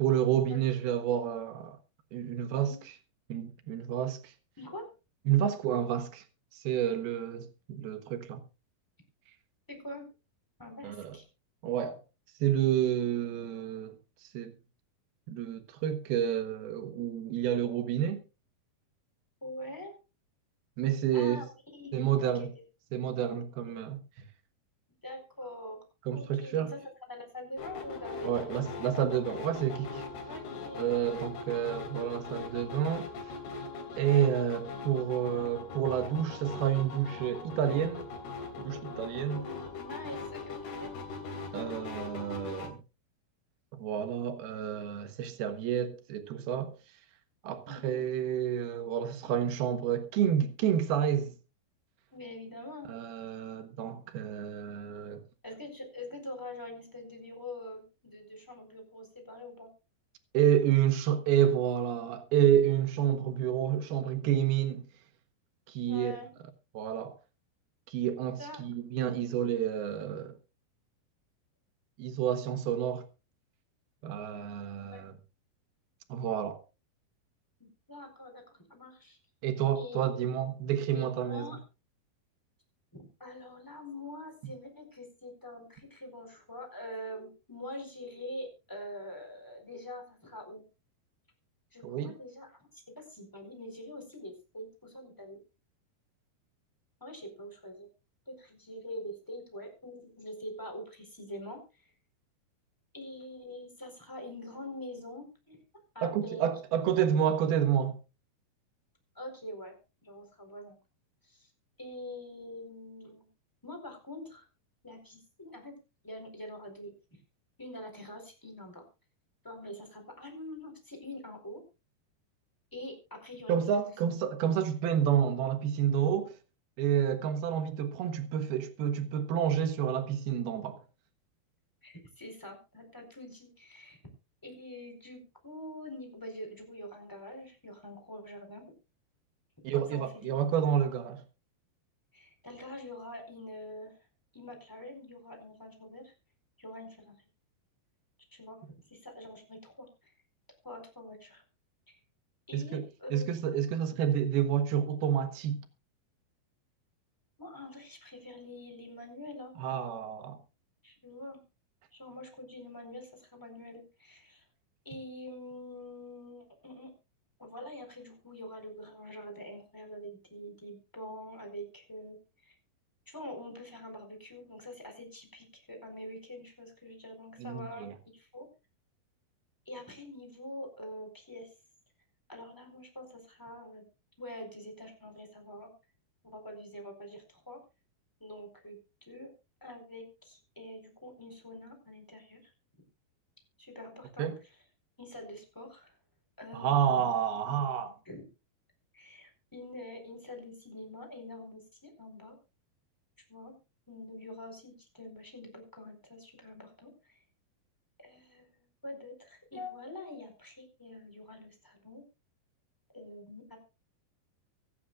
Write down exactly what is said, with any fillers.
Pour le robinet, je vais avoir euh, une vasque. Une, une vasque. Quoi? Une vasque ou un vasque? C'est euh, le, le truc là. C'est quoi? Un Euh, masque? ouais. C'est le, c'est le truc euh, où il y a le robinet, Ouais. mais c'est Ah c'est oui, ok, moderne. C'est moderne comme, euh, d'accord. comme Ok, donc structure. ça, ça sera dans la salle de bain ou dans Ouais, la, la- la salle de bain. Ouais, c'est kiff. Euh, donc euh, voilà la salle de bain. Et euh, pour, euh, pour la douche, ce sera une douche italienne. Douche italienne. Nice. Euh, voilà, euh, sèche-serviette et tout ça. Après, euh, voilà, ce sera une chambre king, king size. Bien évidemment. Euh, donc, euh, Est-ce que tu est-ce que auras genre une espèce de bureau, euh, de, de chambre bureau séparé ou pas? et une cha- et voilà, et une chambre bureau, chambre gaming qui est, Ouais. euh, voilà, qui est, anti- Ça, qui est bien isolée, euh, isolation sonore. ouais. Euh, voilà. D'accord, d'accord, ça marche. Et toi, Et, toi, dis-moi, décris-moi et ta maison. moi, alors là, moi, c'est vrai que c'est un très très bon choix. Euh, moi, j'irais euh, déjà, ça sera où? Je crois Oui. déjà, je sais pas si Bali, mais j'irais aussi les States. Où sont en Italie? En vrai, je sais pas où choisir. Peut-être que j'irais les States, ouais, ou je sais pas où précisément. Et ça sera une grande maison À côté, à, avec. à côté de moi, à côté de moi. Ok, ouais, genre on sera voisins. Et euh, moi, par contre, la piscine, en fait, il y, en il y en aura deux. Une à la terrasse, une en bas. Bon, mais ça sera pas. Ah non, non, non, c'est une en haut. Et après, il y aura Comme une salle ça, de comme ça, comme ça, tu te baignes dans, dans la piscine d'en haut. Et euh, comme ça, l'envie te prend, tu peux, faire, tu peux, tu peux plonger sur la piscine d'en bas. C'est ça, t'as t'as tout dit. Et du coup, niveau- bah, du, du coup, il y aura un garage, il y aura un gros jardin. Il y Comme aura, il y ça, on aura, fait il y du. aura quoi dans le garage? Dans le garage, il y aura une, euh, une McLaren, il y aura une Range Rover, il y aura une Ferrari. Tu vois, c'est ça, genre j'aurai trois, trois, trois voitures. Est-ce que, Et est-ce que euh, ça, est-ce que ça serait des, des voitures automatiques? moi, en vrai, je préfère les, les manuels, hein, Ah, tu vois. Genre, moi, je conduis une manuelle, ça sera manuel. Et euh, voilà, et après, du coup, il y aura le grand jardin incroyable avec des, des bancs, avec. euh, Tu vois, on, on peut faire un barbecue, donc ça, c'est assez typique euh, américain, tu vois ce que je veux dire. Donc ça va, génial. il faut. Et après, niveau euh, pièces. Alors là, moi, je pense que ça sera. euh, ouais, deux étages, en vrai, ça va. On va pas viser, on va pas dire trois. Donc euh, deux, avec et, du coup une sauna à l'intérieur. Super important. Ok. Une salle de sport. euh, Ah, ah. une, euh, une salle de cinéma énorme aussi en bas, tu vois. Il y aura aussi une petite euh, machine de popcorn, ça super important. Euh, quoi d'autre? Et voilà, et après, euh, il y aura le salon. Euh,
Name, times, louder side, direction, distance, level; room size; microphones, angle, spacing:
voice 1, 0.0-1.8 2.1-2.8 3.3-4.3 5.3-6.2 6.5-8.4 10.8-11.2 11.6-12.0 12.4-14.0 14.2-14.5 15.3-18.2 20.8-21.4 21.9-22.5 22.9-24.0 26.1-26.8 28.2-30.0 30.8-33.1 34.0-38.1 38.6-39.4 41.5-42.8 43.7-46.7 47.4-51.4 52.9-55.2 60.3-64.9 65.7-66.2 66.8-67.2 67.9-70.4 72.0-73.1 74.0-75.1 76.1-76.6 79.4-81.6 91.8-92.2 106.0-108.0 123.5-126.4 126.8-130.8 139.6-141.2 152.5-152.9 153.1-155.6 159.6-160.4 177.4-178.0 194.2-194.4 196.5-197.9, right 9 dB, 75° right, 3.3 m, -29 dB
voice 2, 2.4-2.8 4.6-4.9 9.7-10.0 10.6-11.2 19.4-19.9 21.1-22.5 25.0-25.8 26.1-26.8 27.1-28.8 30.3-31.0 39.2-40.9 47.7-48.0 52.1-52.9 55.4-59.7 65.9-66.4 68.4-68.6 74.9-75.0 77.6-79.2 79.7-80.5 80.9-81.6 82.9-90.6 91.7-95.4 97.0-97.9 98.3-101.9 102.9-105.6 105.9-106.4 109.1-109.7 110.0-110.8 111.2-111.5 111.8-113.3 113.6-114.5 114.8-115.8 116.0-117.2 117.6-118.9 119.4-121.6 122.7-124.1 131.8-134.0 134.4-138.6 139.7-140.3 142.1-143.9 144.3-146.1 146.6-147.1 148.3-148.6 148.9-150.1 150.6-151.4 151.9-152.0 152.5-153.5 157.4-159.5 160.8-161.4 161.9-164.4 164.8-166.9 167.4-172.5 173.1-177.9 178.1-178.5 179.7-181.5 182.3-183.8 184.2-185.7 186.2-187.6 188.2-189.3 189.6-192.5 193.6-194.3 195.0-195.9 196.4-197.1 197.5-198.3 198.9-202.4 203.3-203.5 203.9-207.2 208.0-212.0 212.9-213.6, left 1 dB, 5° left, 4.0 m, -45 dB
sound 1, 27.6-42.7, left 4 dB, 75° left, 4.8 m, -41 dB
24.5 x 9.4 x 2.5 m
omnidirectional pair, 4.5 m